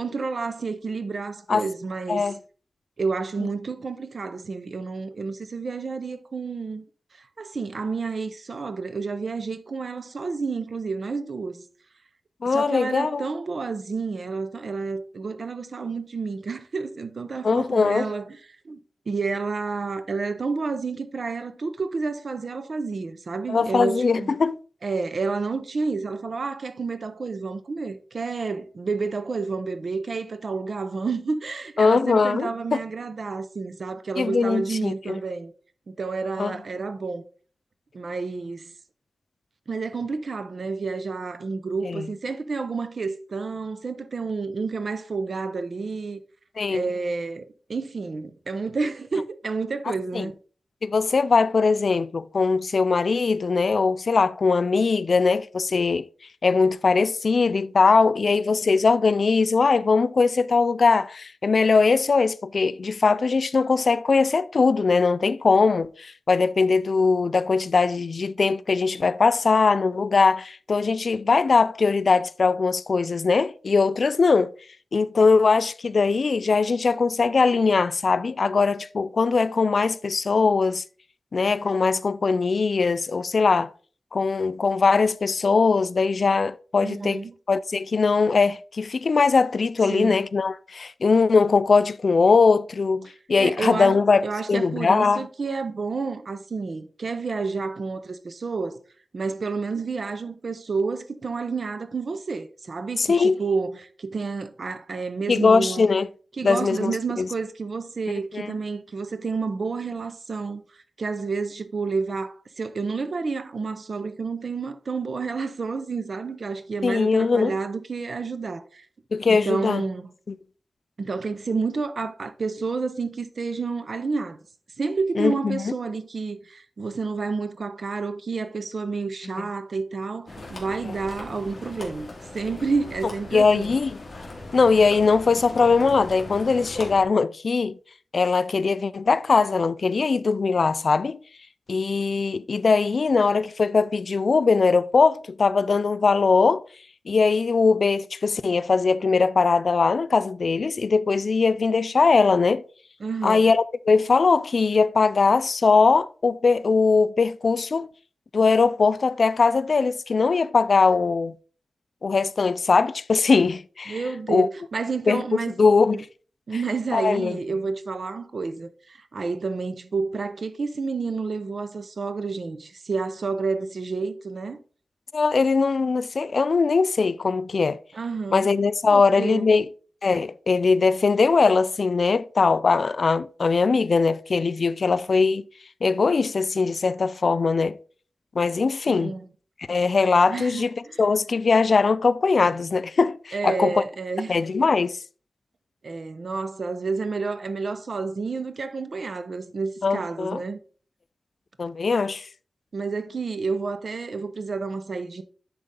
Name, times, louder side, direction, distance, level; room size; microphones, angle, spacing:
voice 1, 0.0-2.3 3.0-6.8 7.4-11.6 12.4-18.4 18.6-18.8 19.1-24.3 24.8-35.5 35.9-37.2 37.9-38.7 39.7-46.2 46.7-50.3 86.8-87.3 89.9-90.2 93.4-94.0 94.2-98.8 99.1-105.9 106.4-110.6 111.0-118.9 119.3-120.1 121.0-124.4 124.8-132.1 132.3-133.8 153.0-153.4 163.9-165.6 165.9-166.0 166.5-174.6 177.9-178.5 178.8-179.5 188.9-189.3 190.3-190.7 193.3-194.7 195.8-200.6 202.7-205.2, right 4 dB, 55° right, 0.7 m, -30 dB
voice 2, 12.4-13.2 17.4-18.1 23.5-24.6 31.8-32.8 34.2-35.2 36.4-36.6 41.8-42.1 46.6-46.8 49.9-50.3 50.8-56.0 56.4-74.5 74.9-80.8 81.3-83.7 84.1-87.2 87.5-95.3 103.0-103.4 105.3-106.1 106.4-107.3 108.3-108.5 116.8-117.5 119.1-119.8 120.3-120.4 125.2-125.7 133.3-133.9 134.5-137.7 138.1-141.2 141.7-146.6 147.1-152.6 153.2-157.9 158.3-161.3 162.0-164.0 164.3-164.5 165.1-165.2 165.6-166.1 166.9-167.4 175.1-177.8 178.3-179.7 180.0-185.4 185.8-187.8 188.4-189.1 189.7-193.8 194.3-195.0 199.8-200.4 201.6-202.3, left 4 dB, 55° left, 0.3 m, -21 dB
sound 1, 130.3-137.0, left 2 dB, 35° left, 2.3 m, -39 dB
10.5 x 3.9 x 3.7 m
wide cardioid pair, 135°, 0 cm